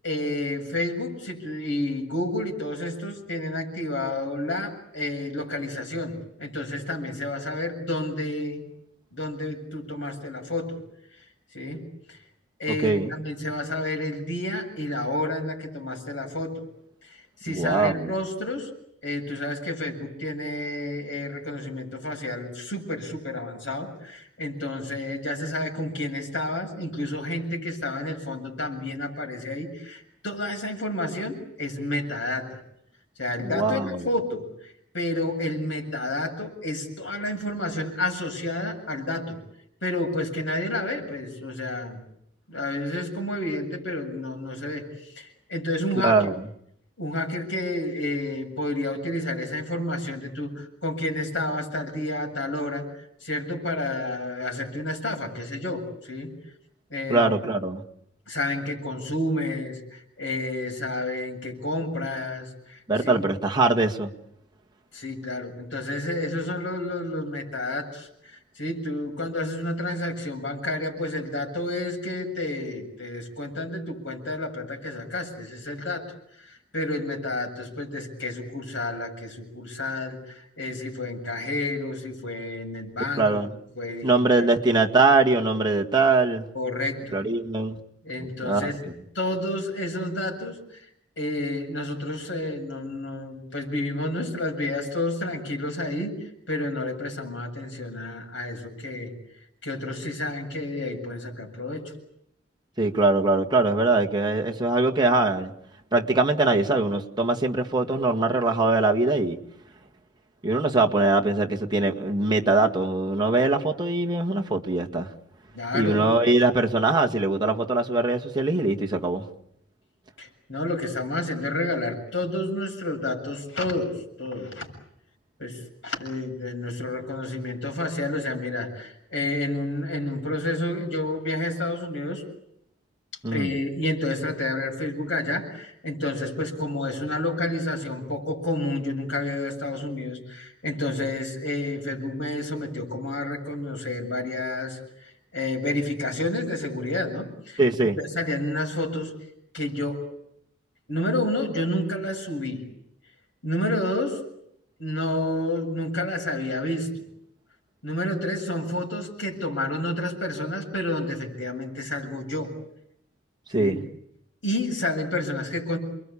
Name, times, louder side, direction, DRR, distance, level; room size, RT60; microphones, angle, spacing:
voice 1, 0.0-8.6 9.1-10.8 11.5-11.8 12.1-12.2 12.6-16.5 17.4-18.7 19.0-32.6 33.2-39.4 39.8-42.0 42.5-44.9 45.1-46.2 47.0-52.8 53.2-56.3 56.9-57.3 58.3-63.2 64.9-76.0 76.5-83.2 83.8-84.5 86.5-87.2 88.0-88.8 89.1-90.6 91.2-96.1 96.5-99.1 99.6-101.9 115.5-116.0 120.2-124.7 125.4-132.2 133.3-147.6 147.9-149.1 149.5-150.0 150.9-152.6 153.4-154.2 154.8-156.9 157.8-162.5 163.6-163.8 164.4-165.8, left 1 dB, 70° left, 3 dB, 7.7 m, -30 dB
voice 2, 17.5-18.1 33.4-34.1 46.0-46.3 57.1-57.8 62.9-64.1 83.2-83.5 84.0-86.4 87.1-87.8 88.4-88.7 102.8-105.5 105.9-109.4 110.4-115.1 115.7-119.2 133.2-133.5 147.6-148.0 163.5-163.8, right 3 dB, 25° right, 1 dB, 1.9 m, -22 dB
29.5 x 21.5 x 8.6 m, 0.75 s
head